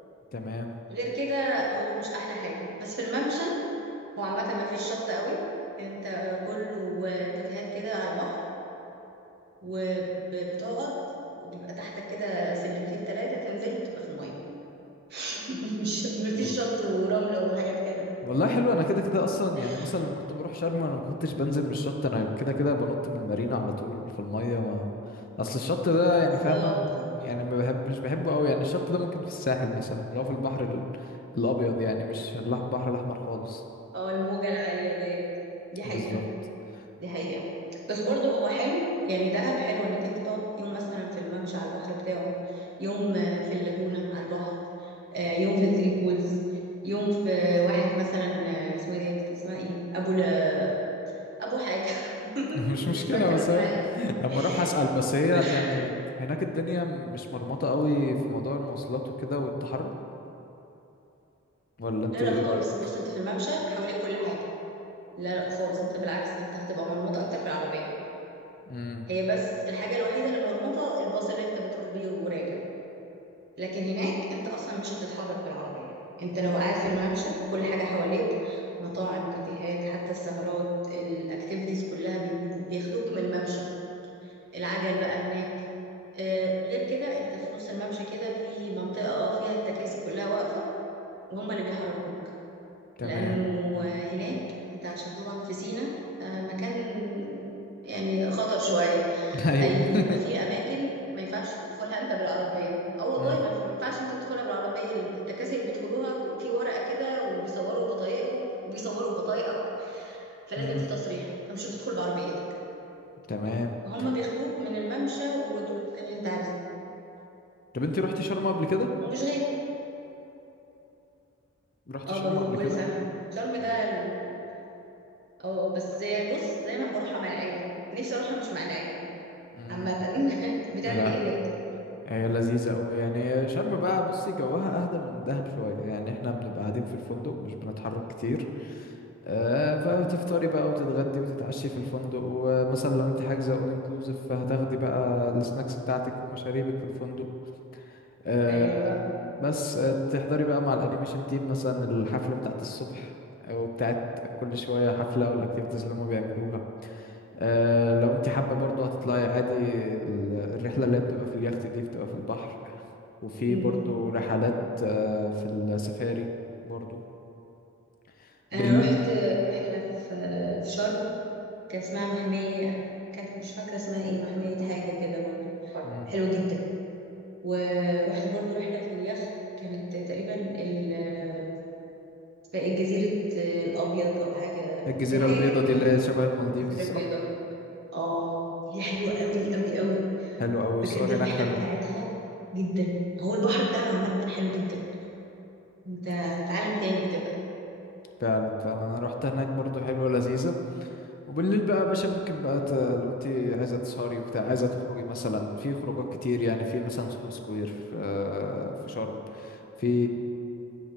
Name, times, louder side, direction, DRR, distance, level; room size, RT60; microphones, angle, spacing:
voice 1, 0.3-0.7 16.4-16.5 18.2-24.9 25.4-26.9 27.2-30.8 31.3-33.6 35.8-36.2 52.6-53.7 53.9-59.9 61.8-62.6 68.7-69.1 93.0-93.4 99.3-100.2 103.2-103.4 110.6-110.8 113.3-113.7 117.7-118.9 121.9-122.8 129.5-130.0 130.8-131.1 132.1-138.9 139.3-147.3 148.2-148.8 149.4-153.1 153.4-153.9 154.4-157.1 157.3-162.8 163.2-166.3 166.6-167.0 168.5-169.0 175.8-176.1 184.9-187.0 190.4-191.6 198.2-200.5 201.3-210.1, left 2 dB, 45° left, 5 dB, 0.6 m, -28 dB
voice 2, 0.9-3.5 4.2-5.4 5.8-8.4 9.6-11.0 11.4-14.3 15.1-18.1 19.6-19.9 26.3-27.2 33.9-35.3 35.7-36.2 37.0-37.5 37.9-44.6 44.8-46.4 46.8-50.8 51.4-53.9 54.3-54.7 55.3-55.7 62.1-64.4 65.2-67.9 69.1-72.6 73.6-75.9 76.2-83.7 84.5-85.5 86.1-90.7 91.3-92.2 93.0-94.4 94.7-97.4 97.8-112.3 113.8-116.5 119.0-119.5 122.1-124.3 125.4-129.1 129.7-131.4 131.7-131.8 140.0-140.4 148.5-149.0 163.5-163.8 168.5-171.1 171.7-172.7 173.1-176.6 177.4-179.3 179.6-181.5 182.5-185.4 185.7-185.8 186.6-187.3 187.9-190.4 190.8-192.1 192.5-194.8 195.9-197.3, right 1 dB, 55° right, -3 dB, 1.7 m, -30 dB
9.0 x 7.3 x 5.1 m, 3.0 s
head